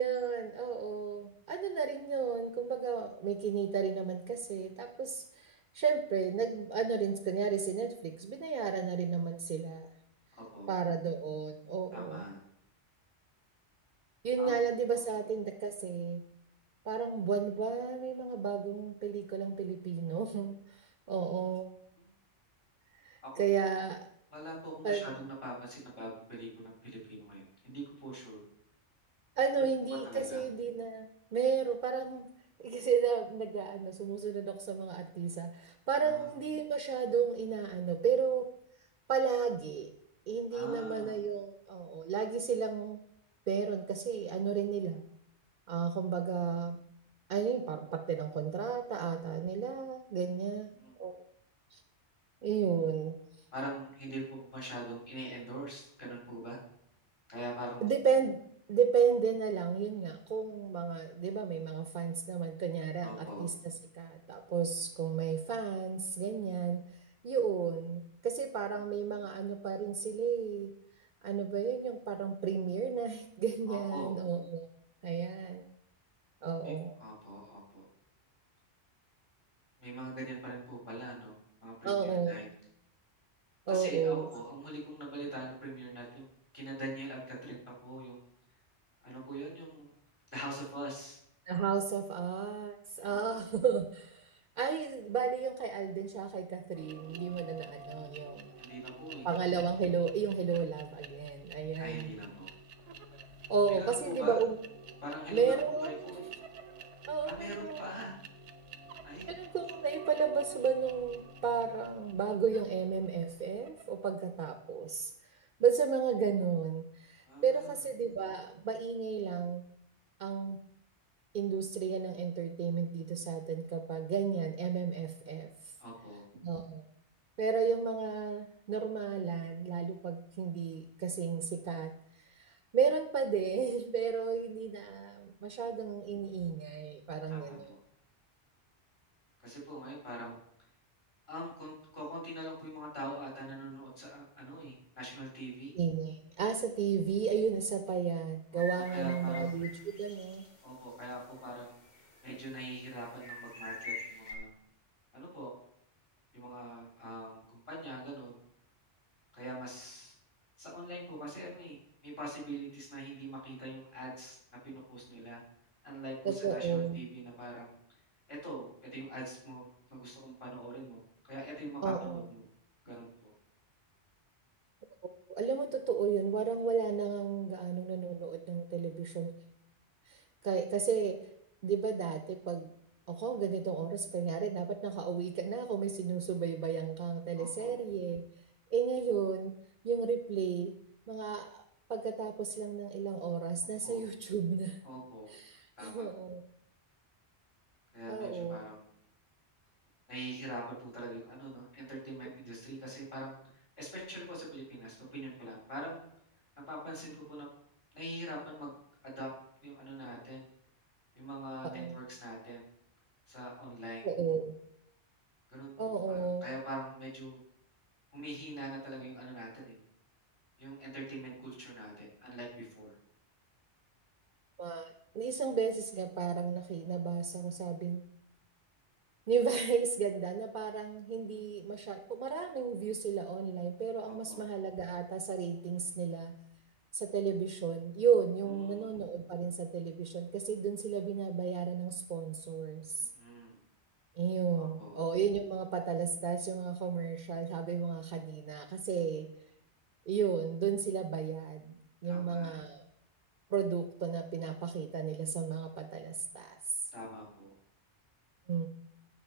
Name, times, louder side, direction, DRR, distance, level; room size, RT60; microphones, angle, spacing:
voice 1, 0.0-9.9 10.7-12.3 14.2-16.2 16.8-21.7 22.9-24.0 24.8-25.2 29.4-32.3 32.6-38.5 39.1-39.9 40.3-43.0 43.5-45.0 45.7-46.8 47.3-50.7 51.0-51.2 51.7-51.8 52.4-53.2 57.8-58.4 58.7-70.7 71.2-74.7 75.0-75.7 76.4-76.9 81.8-82.3 83.7-84.3 91.5-98.5 99.2-102.1 103.5-104.6 105.3-105.9 107.0-107.9 109.3-119.6 120.2-120.6 121.3-125.7 126.3-126.8 127.4-137.7 145.7-150.4 166.2-167.0 171.8-172.2 175.3-179.3 180.1-181.2 181.6-182.7 183.1-188.2 188.7-189.5 189.8-190.7 191.1-191.6 191.9-194.8 195.3-196.4 198.1-198.6 211.7-212.0 214.0-214.5 215.8-216.5 224.6-228.0 229.3-236.3 236.9-243.1 244.2-249.3 250.1-252.8 253.5-256.6 258.5-258.7, right 7 dB, 55° right, 7 dB, 0.7 m, -33 dB
voice 2, 11.9-12.4 14.4-14.6 15.1-15.2 22.0-22.1 23.2-23.3 24.3-28.5 29.5-29.6 29.9-30.4 36.0-36.3 40.5-41.1 50.8-50.9 53.5-56.6 57.3-57.9 63.0-63.5 73.7-74.1 76.6-76.7 77.0-77.9 79.8-81.3 81.6-82.5 83.7-86.3 86.5-88.2 89.0-89.9 90.3-91.2 93.1-93.2 98.6-99.3 101.8-102.5 103.8-104.4 105.0-106.3 107.2-108.2 109.0-109.3 117.2-117.7 125.8-126.2 137.3-137.8 139.4-140.4 141.3-145.7 148.5-149.6 150.6-154.5 155.1-155.5 156.3-158.4 159.3-160.1 160.6-161.8 162.0-164.4 164.6-165.4 165.8-167.7 168.3-171.0 171.3-172.4 172.8-173.3 187.4-187.8 193.6-194.0 194.8-195.3 195.8-196.1 197.9-198.9 200.1-206.1 206.7-207.5 207.9-208.7 209.0-209.3 209.6-210.5 211.2-212.7 213.3-214.1 215.5-217.4 218.1-219.8 220.6-222.9 234.3-234.4 238.5-238.9 243.0-243.6 244.6-245.0 252.0-252.5 256.9-257.5, right 1 dB, 60° left, -4 dB, 3.9 m, -43 dB
sound 1, 96.7-114.0, right 4 dB, 75° right, 1.0 m, -50 dB
sound 2, 148.6-150.5 150.8-150.9 151.4-152.2 152.8-154.3, left 1 dB, 40° left, 1.7 m, -44 dB
9.1 x 6.4 x 4.4 m, 0.72 s
omnidirectional pair, 1.2 m